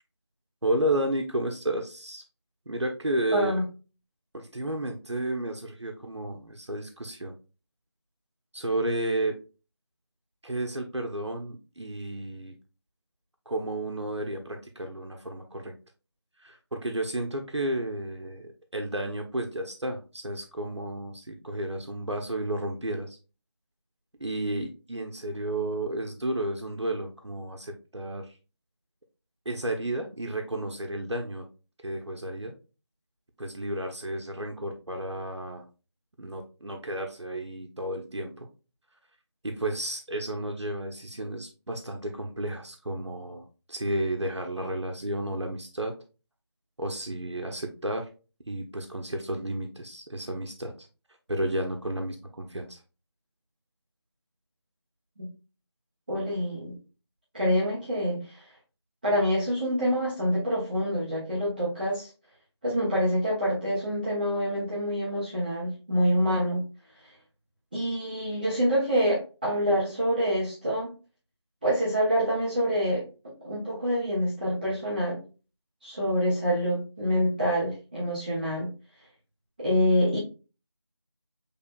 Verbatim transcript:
Hola Dani, ¿cómo estás? Mira que Ah, últimamente me ha surgido como esa discusión sobre qué es el perdón y cómo uno debería practicarlo de una forma correcta. Porque yo siento que el daño pues ya está, o sea, es como si cogieras un vaso y lo rompieras. Y, y en serio es duro, es un duelo, como aceptar esa herida y reconocer el daño que dejó esa herida, pues librarse de ese rencor para no, no quedarse ahí todo el tiempo. Y pues eso nos lleva a decisiones bastante complejas, como si dejar la relación o la amistad, o si aceptar y pues con ciertos límites esa amistad, pero ya no con la misma confianza. Uli, créeme que para mí eso es un tema bastante profundo, ya que lo tocas, pues me parece que aparte es un tema obviamente muy emocional, muy humano. Y yo siento que hablar sobre esto, pues es hablar también sobre un poco de bienestar personal, sobre salud mental, emocional. eh,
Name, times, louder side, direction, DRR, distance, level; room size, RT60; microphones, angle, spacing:
voice 1, 0.6-2.2 2.7-3.6 4.3-7.3 8.5-9.4 10.4-12.5 13.5-15.7 16.4-23.2 24.2-28.3 29.4-31.5 31.8-32.5 33.4-35.6 36.2-38.5 39.4-45.9 46.8-48.1 48.5-50.9 51.3-52.8, right 1 dB, 75° right, 2 dB, 0.9 m, -32 dB
voice 2, 3.3-3.6 55.2-55.3 56.1-56.7 57.3-58.4 59.0-62.1 62.6-66.6 67.7-70.9 71.6-73.0 73.4-75.2 75.8-78.7 79.6-80.2, equal, 20° right, -9 dB, 1.0 m, -26 dB
6.2 x 3.3 x 2.3 m, 0.33 s
figure-of-eight pair, 170°, 15 cm